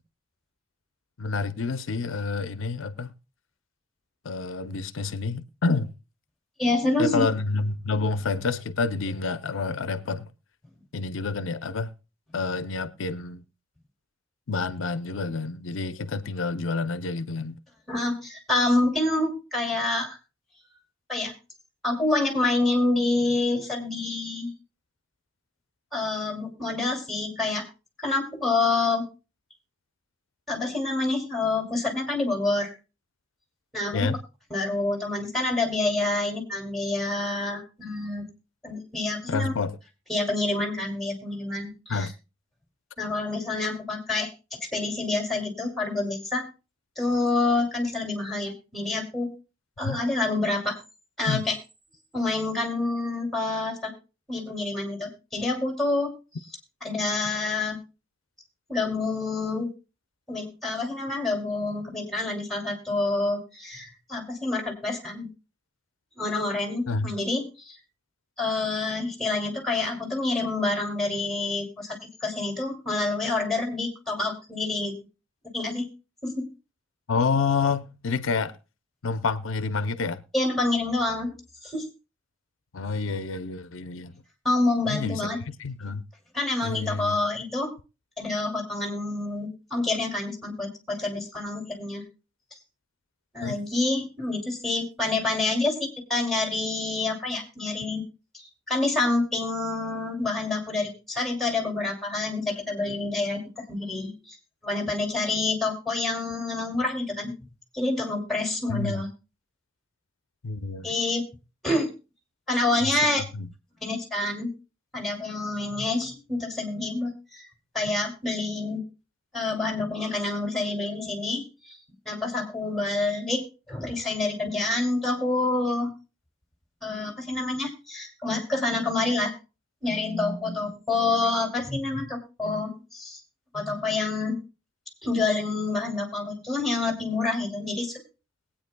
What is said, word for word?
Menarik juga sih eh, ini apa eh, bisnis ini. Iya seru Ya sih. kalau gabung franchise kita jadi nggak ro- repot ini juga kan ya apa eh, nyiapin bahan-bahan juga kan. Jadi kita tinggal jualan aja gitu kan. Nah, eh, mungkin kayak apa ya? Aku banyak mainin di di eh, model sih kayak kan aku eh, apa sih namanya eh, pusatnya kan di Bogor. Nah aku di Ya. baru otomatis kan ada biaya ini kan biaya hmm, biaya apa sih namanya? Transport. Biaya pengiriman kan biaya pengiriman. Nah, Nah kalau misalnya aku pakai ekspedisi biasa gitu kargo biasa tuh kan bisa lebih mahal ya. Jadi aku uh, ada lah beberapa uh, kayak memainkan pas di pengiriman gitu. Jadi aku tuh ada gabung apa sih namanya gabung kemitraan lah di salah satu apa sih marketplace kan orang-orang. nah, Nah jadi uh, istilahnya tuh kayak aku tuh ngirim barang dari pusat itu ke sini tuh melalui order di toko aku sendiri. Ngerti nggak sih? oh, jadi kayak numpang pengiriman gitu ya? Iya numpang ngirim doang. Oh iya iya iya iya. iya. Mau Ini membantu bisa banget. juga sih. Nah, Kan emang iya di iya toko iya. itu ada potongan ongkirnya kan, diskon voucher diskon ongkirnya. Nah, Lagi gitu sih, pandai-pandai aja sih kita nyari apa ya, nyari kan di samping bahan baku dari pusat itu ada beberapa hal yang bisa kita beli di daerah kita sendiri. Pandai-pandai cari toko yang memang murah gitu kan. Jadi toko press model. Iya. Jadi kan awalnya manage kan, ada aku yang manage untuk segi kayak beli uh, bahan bakunya kan yang bisa dibeli di sini. Nah pas aku balik resign dari kerjaan itu aku uh, apa sih namanya ke sana kemari lah nyari toko-toko apa sih nama toko toko-toko yang jualan bahan baku aku tuh yang lebih murah gitu. Jadi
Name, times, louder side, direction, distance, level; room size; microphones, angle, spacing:
voice 1, 1.2-3.1 4.2-5.9 7.0-10.3 10.9-11.9 12.3-13.4 14.5-17.6 33.9-34.2 39.3-39.8 41.9-42.1 49.8-50.0 51.3-51.4 66.9-67.1 77.1-78.6 79.0-80.2 82.7-84.1 84.9-86.0 86.6-87.2 93.4-93.6 108.7-109.0 110.4-110.9 112.8-113.5, left 4 dB, 85° left, 0.6 m, -28 dB
voice 2, 6.6-7.3 17.9-20.2 21.1-21.3 21.8-24.5 25.9-27.7 28.0-29.1 30.5-32.7 33.7-34.2 34.5-38.3 38.6-39.5 40.1-42.1 43.0-44.3 44.6-46.5 47.0-49.3 49.8-50.8 51.2-51.6 52.1-53.9 54.3-56.1 56.8-57.8 58.7-59.7 60.3-65.3 66.2-67.8 68.4-74.9 75.5-75.9 76.2-76.5 80.3-81.4 81.6-81.9 84.4-85.4 86.3-87.7 88.2-92.1 93.3-98.0 98.3-104.3 104.6-107.3 107.7-109.1 110.8-111.2 111.6-111.9 112.5-113.3 113.8-114.5 114.9-117.5 117.7-118.8 119.3-121.8 122.1-125.9 126.8-129.3 129.8-133.2 133.5-134.4 135.0-138.0, left 2 dB, ahead, 2.7 m, -27 dB
21.5 x 8.8 x 2.2 m
head